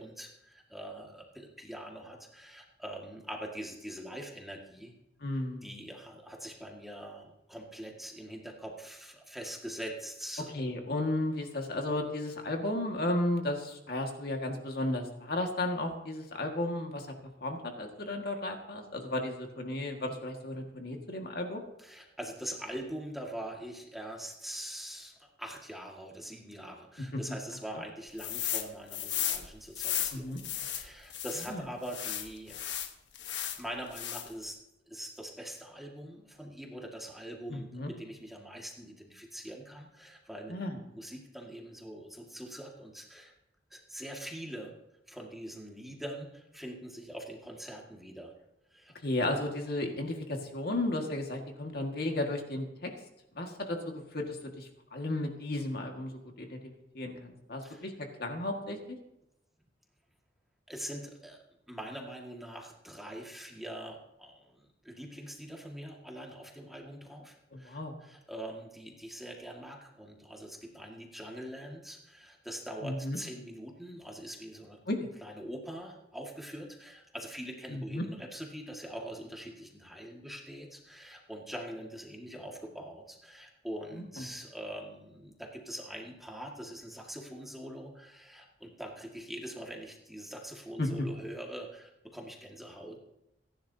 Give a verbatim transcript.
und, äh, P Piano hat. Ähm, aber diese diese Live-Energie, Mhm. die ha hat sich bei mir komplett im Hinterkopf festgesetzt. Okay, und wie ist das? Also, dieses Album, ähm, das feierst du ja ganz besonders. War das dann auch dieses Album, was er performt hat, als du dann dort live warst? Also, war diese Tournee war das vielleicht sogar 'ne Tournee zu dem Album? Also, das Album, da war ich erst acht Jahre oder sieben Jahre. Das heißt, es war Okay. eigentlich lang vor meiner musikalischen Sozialisierung. Mhm. Das hat Ah. aber die meiner Meinung nach ist es ist das beste Album von ihm oder das Album, Mhm. mit dem ich mich am meisten identifizieren kann, weil mir die Ah. Musik dann eben so so zusagt und sehr viele von diesen Liedern finden sich auf den Konzerten wieder. Okay, also diese Identifikation, du hast ja gesagt, die kommt dann weniger durch den Text. Was hat dazu geführt, dass du dich vor allem mit diesem Album so gut identifizieren kannst? War es wirklich der Klang hauptsächlich? Es sind, äh, meiner Meinung nach drei, vier, ähm, Lieblingslieder von mir allein auf dem Album drauf, Oh, wow. ähm, die die ich sehr gern mag. Und also, es gibt ein Lied, „Jungle Land“, das dauert Mhm. zehn Minuten, also ist wie so 'ne Ui. kleine Oper aufgeführt. Also, viele kennen „Bohemian Mhm. Rhapsody“, das ja auch aus unterschiedlichen Teilen besteht. Und „Jungle Land“ ist ähnlich aufgebaut. Und, Mhm. ähm, da gibt es einen Part, das ist 'n Saxophon-Solo. Und da kriege ich jedes Mal, wenn ich dieses Saxophon-Solo höre, bekomme ich Gänsehaut.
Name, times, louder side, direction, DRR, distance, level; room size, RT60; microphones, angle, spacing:
voice 1, 0.0-4.9 5.6-10.9 21.8-32.6 33.6-34.6 34.9-43.3 43.7-44.7 45.1-48.3 48.7-49.0 57.6-57.9 60.7-61.4 61.7-74.8 75.2-93.0, right 1 dB, ahead, -1 dB, 1.9 m, -43 dB
voice 2, 5.2-5.7 10.5-17.1 17.4-21.6 30.1-30.4 31.5-31.6 37.5-37.9 40.5-40.8 49.0-52.9 53.4-56.6 56.9-57.9 58.2-59.0 67.5-67.9 72.8-73.2 74.9-75.1 77.7-78.0 83.9-84.3 90.8-90.9, left 1 dB, 60° left, 2 dB, 1.9 m, -34 dB
sound 1, 28.2-28.7 28.9-31.5 31.9-33.6 33.9-34.4, left 10 dB, 80° left, 1.3 m, -34 dB
28.5 x 10.5 x 2.8 m, 0.84 s
head